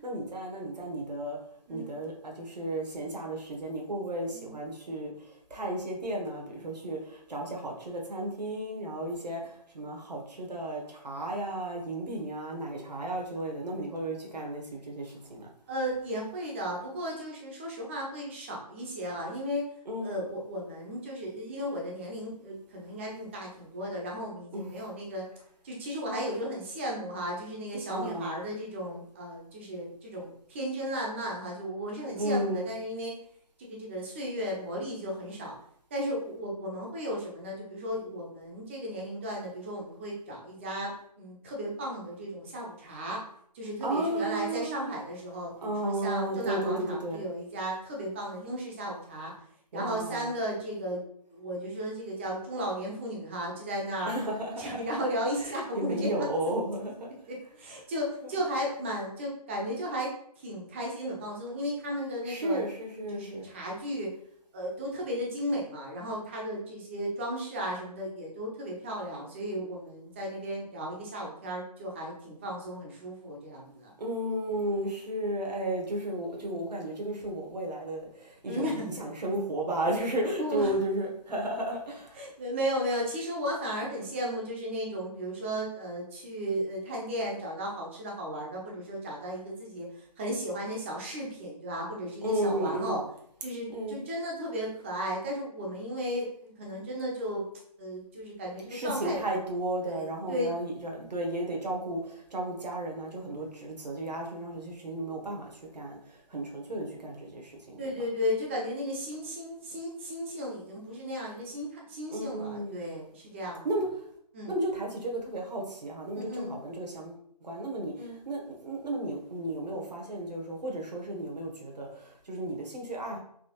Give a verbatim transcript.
那你在那你在你的你的啊就是闲暇的时间，你会不会喜欢去看一些店呢？比如说去找一些好吃的餐厅，然后一些什么好吃的茶呀、饮品呀、奶茶呀之类的。那么你会不会去干类似于这些事情呢？呃，也会的，不过就是说实话会少一些了，因为、嗯、呃我我们就是因为我的年龄呃可能应该比你大挺多的，然后我们已经没有那个。就其实我还有时候很羡慕哈，就是那个小女孩的这种呃，就是这种天真烂漫哈，就我是很羡慕的，但是因为这个这个岁月磨砺就很少。但是我我们会有什么呢？就比如说我们这个年龄段的，比如说我们会找一家嗯特别棒的这种下午茶，就是特别是原来在上海的时候，比如说像正大广场就有一家特别棒的英式下午茶，然后三个这个。我就说这个叫中老年妇女哈，就在那儿，然后聊一下午这样子，就就还蛮就感觉就还挺开心很放松，因为他们的那个就是茶具呃都特别的精美嘛，然后它的这些装饰啊什么的也都特别漂亮，所以我们在那边聊一个下午天就还挺放松很舒服这样子。嗯，是，哎，就是我，就我感觉这个是我未来的一种理想生活吧，就是就就是，没有没有，其实我反而很羡慕，就是那种比如说呃去呃探店找到好吃的好玩的，或者说找到一个自己很喜欢的小饰品，对吧？或者是一个小玩偶，嗯、就是就真的特别可爱。但是我们因为可能真的就呃，就是感觉这个状态事情太多的，然后我们要也对也得照顾照顾家人啊，就很多职责就压在身上，这些事情就没有办法去干，很纯粹的去干这些事情。对对对，就感觉那个心心心心性已经不是那样一个心态心性了，嗯、对，是这样。那么，嗯、那么就谈起这个特别好奇哈、啊，那么就正好跟这个相关。嗯、那么你、嗯、那那么你你有没有发现，就是说，或者说是你有没有觉得，就是你的兴趣爱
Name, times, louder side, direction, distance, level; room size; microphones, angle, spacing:
voice 1, 0.0-1.4 1.7-15.5 19.9-20.1 24.5-24.8 27.9-28.3 32.2-32.7 43.8-44.9 45.6-47.2 49.7-50.3 54.1-54.8 55.4-57.1 62.2-63.5 74.0-82.3 92.2-93.0 93.7-94.0 98.7-107.8 112.1-112.8 113.6-113.9 114.5-123.2, right 1 dB, 80° right, 1.1 m, -33 dB
voice 2, 15.7-19.7 20.0-25.2 25.6-33.1 33.6-35.5 35.9-43.2 43.5-49.3 49.7-51.0 51.3-54.1 54.5-56.3 57.3-62.6 63.1-64.1 64.5-73.9 78.5-78.8 80.4-80.7 82.1-93.0 93.4-97.5 97.8-99.2 99.8-100.6 107.8-113.7 114.3-114.5 116.1-116.6 118.0-118.2, equal, 20° right, 0.6 m, -35 dB
4.1 x 2.8 x 2.9 m
figure-of-eight pair, 155°, 21 cm